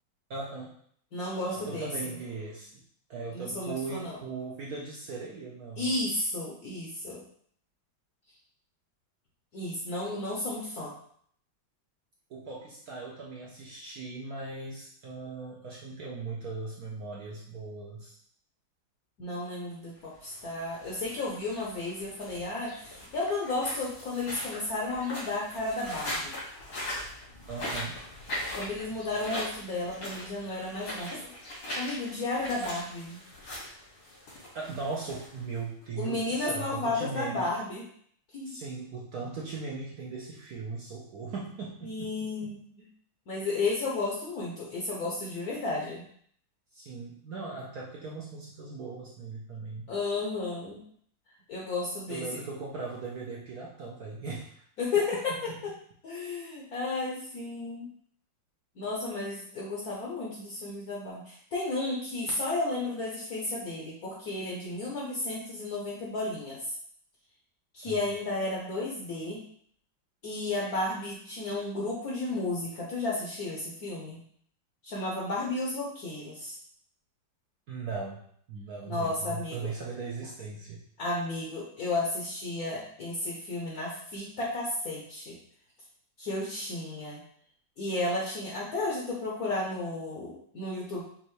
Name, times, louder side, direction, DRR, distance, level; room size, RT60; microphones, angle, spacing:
voice 1, 0.3-0.7 1.4-2.7 3.1-5.9 12.3-18.2 27.5-28.0 34.5-37.5 38.4-42.1 42.4-42.5 46.7-49.9 52.1-54.6 67.8-68.0 77.7-78.2 78.5-80.8, right 4 dB, 65° right, -4 dB, 0.9 m, -38 dB
voice 2, 1.1-1.9 3.3-4.2 5.8-7.2 9.5-10.9 19.2-26.3 28.6-31.3 31.7-33.2 36.0-37.8 38.3-38.6 41.8-42.6 43.3-46.1 49.9-50.8 51.5-52.2 54.8-55.7 56.0-57.9 58.8-66.6 67.7-69.4 70.2-74.2 74.8-76.6 78.8-79.7 81.0-85.4 86.2-87.2 87.8-91.0, left 2 dB, 60° left, -3 dB, 1.1 m, -33 dB
Pebbles On Flat Beach, 20.1-35.8, left 1 dB, 80° left, 2.6 m, -40 dB
5.5 x 2.6 x 3.1 m, 0.62 s
omnidirectional pair, 2.2 m